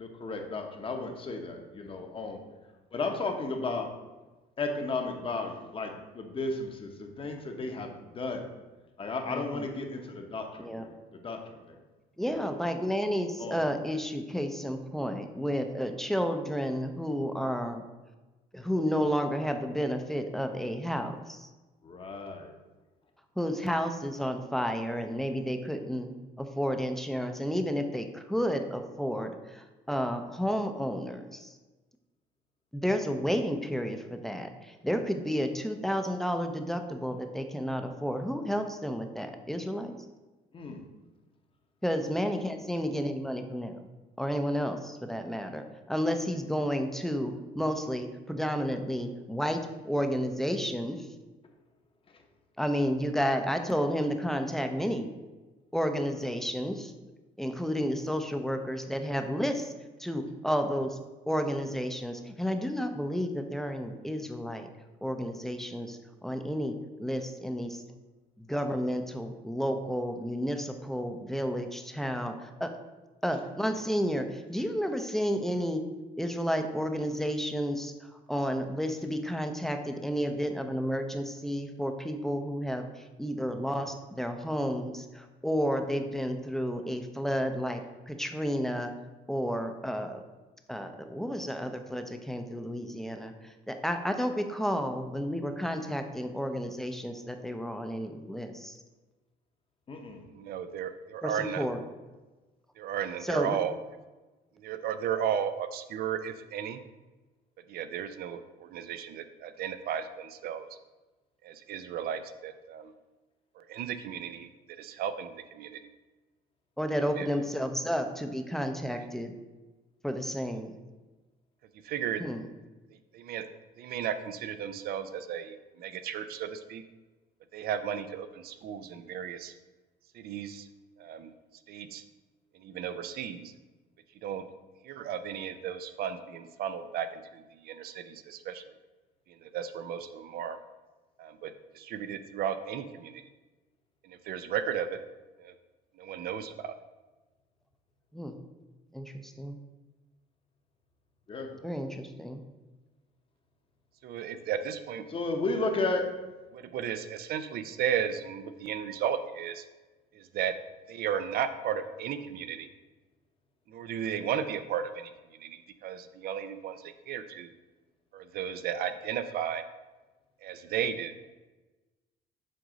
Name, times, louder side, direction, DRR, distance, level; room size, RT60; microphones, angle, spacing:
voice 1, 0.0-2.4 2.9-3.9 4.6-8.4 9.0-10.9 11.2-11.4 12.4-12.5 13.4-13.6 21.8-22.5 40.5-40.8 99.9-100.2 151.3-151.5 155.1-156.0, left 3 dB, 30° left, 4 dB, 0.9 m, -33 dB
voice 2, 9.3-9.7 10.6-10.9 12.2-17.8 18.5-21.5 23.4-31.5 32.7-34.5 34.8-39.9 41.8-43.8 44.2-49.6 49.8-51.0 52.6-55.1 55.7-56.9 57.4-59.7 60.0-61.0 61.3-64.7 65.0-66.7 67.0-67.8 68.5-72.7 73.2-75.8 76.2-77.9 78.3-82.9 83.2-87.8 88.1-88.9 89.3-90.2 90.7-93.3 93.7-98.8 101.2-101.3 101.6-101.8 103.2-103.6 116.8-119.3 120.0-120.7 122.2-122.4 148.1-148.4 148.9-149.6 151.6-152.4, equal, ahead, 6 dB, 0.6 m, -31 dB
voice 3, 100.3-101.7 102.8-103.7 104.6-106.8 107.7-110.7 111.4-112.9 113.6-114.5 114.8-115.3 117.0-117.5 118.9-119.0 121.8-122.2 123.1-123.5 123.8-126.8 127.5-129.5 130.1-130.7 131.0-131.3 131.7-132.0 132.5-133.5 134.2-134.4 134.8-138.6 139.3-140.6 141.2-143.2 144.0-145.0 145.4-145.5 146.0-146.7 154.0-155.1 156.5-159.7 160.1-160.5 160.9-162.7 163.7-165.1 165.4-167.5 168.1-169.6 170.4-171.2, right 8 dB, 65° right, 11 dB, 0.5 m, -34 dB
7.7 x 2.7 x 5.0 m, 1.2 s
cardioid pair, 110°, 17 cm